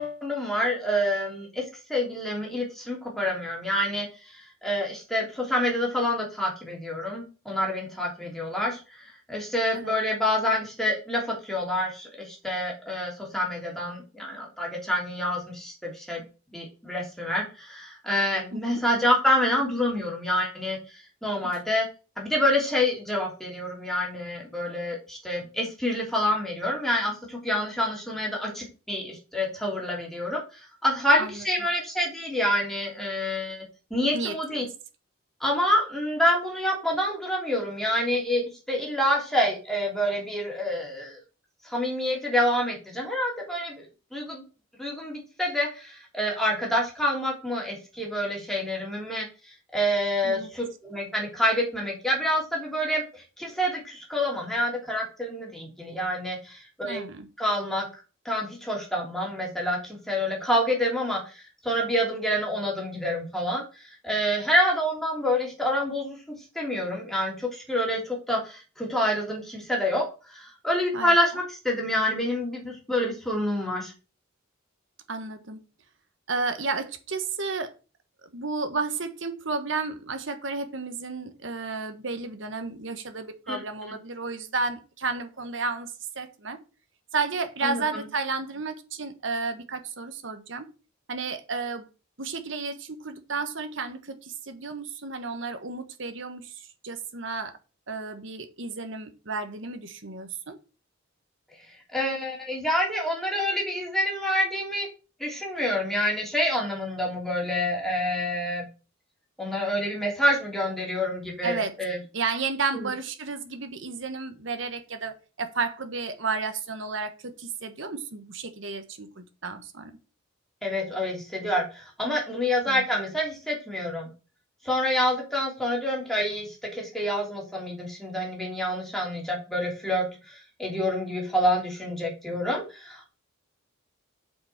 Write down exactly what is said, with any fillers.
sorunum var. Emm, eski sevgililerimle iletişimi koparamıyorum. Yani, eee, işte, sosyal medyada falan da takip ediyorum. Onlar da beni takip ediyorlar. İşte, Evet. böyle, bazen, işte, laf atıyorlar, işte, eee, sosyal medyadan. Yani, hatta geçen gün yazmış, işte, bir şey, bir resmime. Eee, Hı hı. mesela cevap vermeden duramıyorum. Yani, normalde Ha, bir de, böyle, şey cevap veriyorum, yani, böyle, işte, esprili falan veriyorum. Yani, aslında çok yanlış anlaşılmaya da açık bir, işte, tavırla veriyorum. As hâlbuki şeyim Anladım. öyle bir şey değil, yani, eee, niyetim o değil. Niyetiniz. Ama, ımm, ben bunu yapmadan duramıyorum. Yani, eee, işte, illa şey, eee, böyle bir, eee, samimiyeti devam ettireceğim. Herhâlde böyle bir duygu duygum bitse de, eee, arkadaş kalmak mı, eski böyle şeylerimi mi, eee, Evet. sürdürmek, hani, kaybetmemek Ya, biraz tabii, böyle, kimseye de küs kalamam. Herhâlde karakterimle de ilgili. Yani, böyle, Hımm. kalmaktan hiç hoşlanmam. Mesela kimseyle öyle kavga ederim ama sonra bir adım gelene on adım giderim falan. Eee, herhâlde ondan, böyle, işte, aram bozulsun istemiyorum. Yani, çok şükür öyle çok da kötü ayrıldığım kimse de yok. Öyle bir Harika. paylaşmak istedim, yani. Benim bir büs böyle bir sorunum var. Anladım. Eee, ya, açıkçası bu bahsettiğim problem aşağı yukarı hepimizin, eee, belli bir dönem yaşadığı bir Hı problem hı. olabilir. O yüzden kendini bu konuda yalnız hissetme. Sadece biraz daha Anladım. detaylandırmak için, eee, birkaç soru soracağım. Hani, eee, bu şekilde iletişim kurduktan sonra kendini kötü hissediyor musun? Hani, onlara umut veriyormuşçasına, eee, bir izlenim verdiğini mi düşünüyorsun? Eee, yani, onlara öyle bir izlenim verdiğimi düşünmüyorum. Yani, şey anlamında mı böyle, eee, onlara öyle bir mesaj mı gönderiyorum gibi, Evet, eee yani, yeniden Hımm. barışırız gibi bir izlenim vererek ya da, ya, farklı bir varyasyon olarak kötü hissediyor musun bu şekilde iletişim kurduktan sonra? Evet, öyle hissediyorum ama bunu Hıı. yazarken mesela hissetmiyorum. Sonra yazdıktan sonra diyorum ki, "Ay, işte, keşke yazmasa mıydım, şimdi, hani, beni yanlış anlayacak, böyle flört ediyorum gibi falan düşünecek." diyorum.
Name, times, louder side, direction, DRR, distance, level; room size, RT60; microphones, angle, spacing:
voice 1, 0.0-1.6 1.9-4.0 4.6-8.8 9.3-16.2 16.5-20.8 21.2-21.9 22.2-30.4 30.8-33.6 33.9-34.6 35.4-41.2 41.6-43.8 44.1-44.4 44.8-49.2 49.7-57.0 57.4-57.9 58.2-63.6 64.0-70.0 70.3-73.9 83.5-83.6 87.6-88.0 101.9-104.9 105.2-108.7 109.4-112.0 112.7-112.9 120.6-124.1 124.6-133.1, left 1 dB, ahead, -2 dB, 3.1 m, -27 dB
voice 2, 18.5-18.8 21.5-21.6 31.2-31.4 34.1-34.7 50.2-50.5 56.8-57.3 70.9-71.4 75.1-75.6 76.3-77.7 78.3-86.6 87.1-90.7 91.1-91.9 92.2-97.5 97.9-100.6 111.4-111.7 112.1-120.0 122.7-122.9, right 4 dB, 65° right, 8 dB, 1.4 m, -32 dB
7.2 x 5.8 x 4.6 m, 0.33 s
head